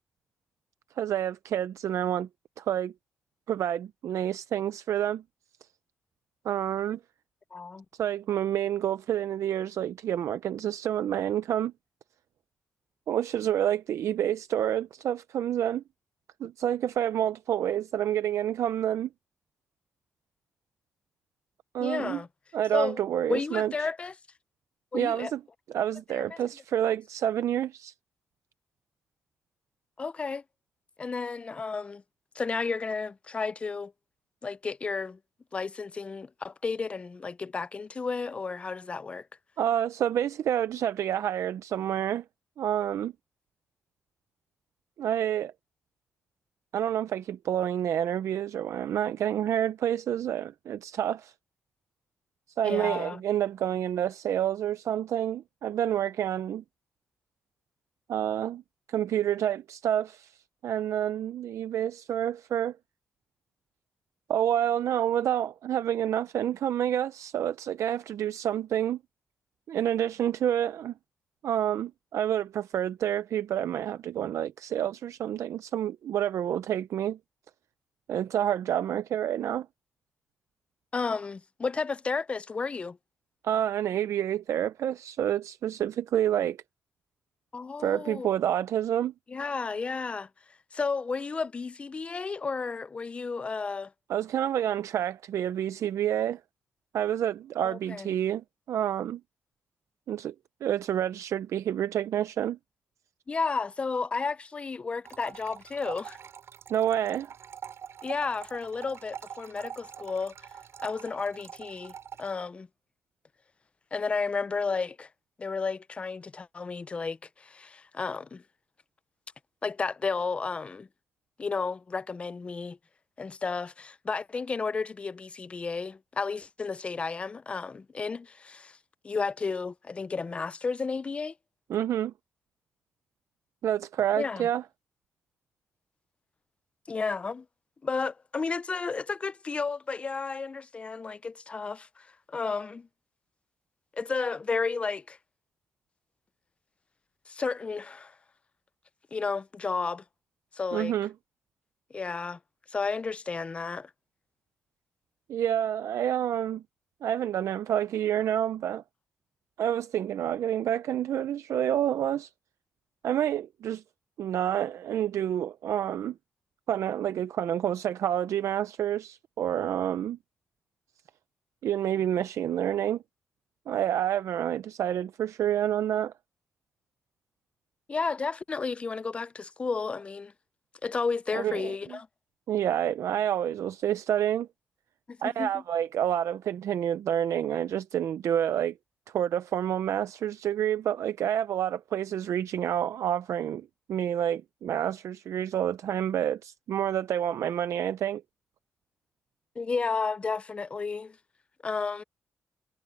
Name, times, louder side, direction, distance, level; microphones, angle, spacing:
voice 1, 1.0-2.3 2.6-2.9 3.5-5.2 6.4-7.0 8.0-11.7 13.1-15.8 16.4-19.1 21.7-22.2 22.5-23.9 24.9-25.4 25.7-27.9 39.6-42.2 42.6-43.1 45.0-45.5 46.7-51.3 52.6-56.6 58.1-58.6 58.9-60.4 60.6-62.8 64.3-69.0 69.7-70.9 71.4-77.2 78.1-79.7 83.4-86.6 87.8-89.1 94.1-96.4 96.9-99.2 100.1-100.3 100.6-102.6 106.7-107.3 131.7-132.1 133.6-134.6 150.7-151.1 155.3-156.6 157.0-158.8 159.6-162.3 163.0-163.8 164.2-166.2 166.7-170.2 171.6-173.0 173.7-176.1 181.3-182.0 182.5-184.5 185.2-188.7 189.1-198.2, right 10 dB, 85° right, 0.4 m, -28 dB
voice 2, 7.5-7.8 21.8-22.3 22.7-23.0 23.3-24.1 24.9-25.3 26.1-26.4 30.0-30.4 31.0-32.0 32.4-33.9 34.4-35.2 35.5-39.3 52.6-53.2 80.9-83.0 87.5-88.3 89.3-90.3 90.7-93.9 97.6-98.2 103.3-106.2 108.0-110.3 110.8-112.7 113.9-115.1 115.4-118.4 119.6-120.9 121.4-122.8 123.2-128.8 129.0-131.3 134.2-134.5 136.9-137.5 137.8-142.9 143.9-145.2 147.3-148.1 149.1-150.0 150.5-150.9 151.9-152.4 152.7-153.9 177.9-180.3 180.8-182.1 185.1-185.6 199.6-201.2 201.6-202.0, left 4 dB, 25° left, 0.3 m, -32 dB
sound 1, 105.0-112.3, right 8 dB, 65° right, 6.4 m, -44 dB
wide cardioid pair, 175°, 5 cm